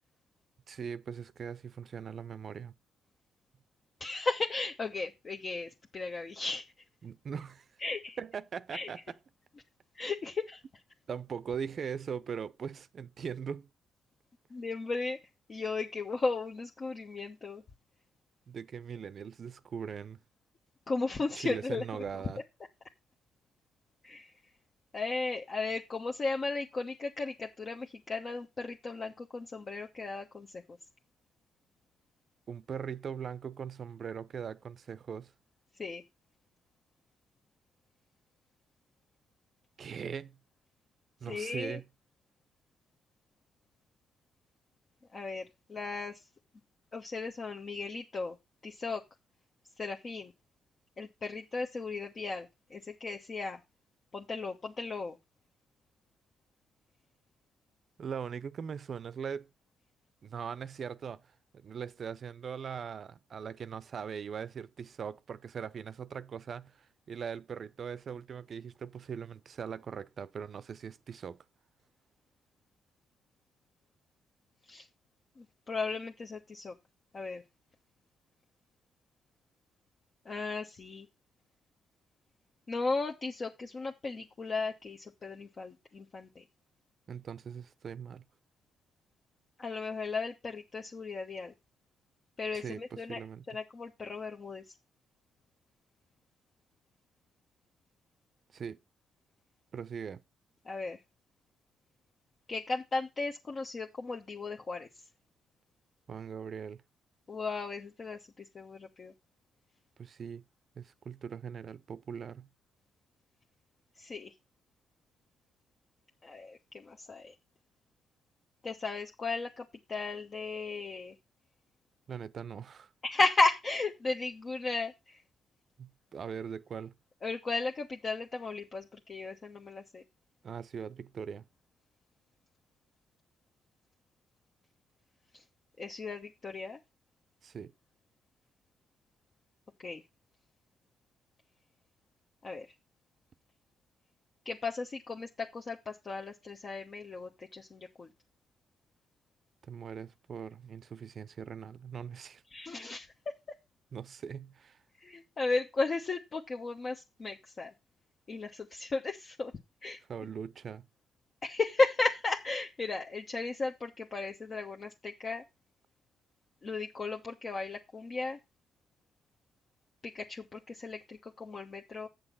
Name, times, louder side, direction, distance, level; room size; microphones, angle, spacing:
voice 1, 0.7-2.7 7.0-7.7 8.2-9.0 11.1-13.7 18.5-20.2 21.3-22.4 32.5-35.3 39.8-40.4 41.2-41.8 58.0-59.5 60.2-61.2 61.5-71.4 87.1-88.2 92.5-93.4 98.5-98.8 99.7-100.2 106.1-106.8 110.0-110.4 110.8-112.5 122.1-122.9 125.8-126.9 130.4-131.4 137.4-137.7 149.6-152.4 153.9-154.8 160.1-160.9, right 7 dB, 50° right, 0.6 m, -40 dB
voice 2, 4.0-6.6 7.8-8.2 8.7-8.9 9.9-10.6 14.5-15.2 15.5-17.6 20.9-22.0 24.0-24.3 24.9-30.8 35.8-36.0 41.3-41.8 45.1-46.2 46.9-48.4 48.6-49.0 49.8-50.3 51.0-53.6 54.1-55.2 74.7-74.9 75.4-76.7 77.1-77.4 80.2-81.1 82.7-86.4 89.6-91.5 92.4-93.2 93.5-94.7 100.6-101.0 102.5-104.9 107.3-109.1 114.0-114.3 116.2-117.3 118.6-121.1 123.0-125.2 127.2-130.0 135.8-136.8 139.8-140.0 142.4-142.7 144.4-148.1 152.5-153.4 155.0-157.7 158.3-159.5 159.8-160.0 161.4-165.4 166.6-168.4 170.0-172.1, left 3 dB, 40° left, 1.0 m, -35 dB
8.2 x 6.5 x 5.4 m
cardioid pair, 90°, 0 cm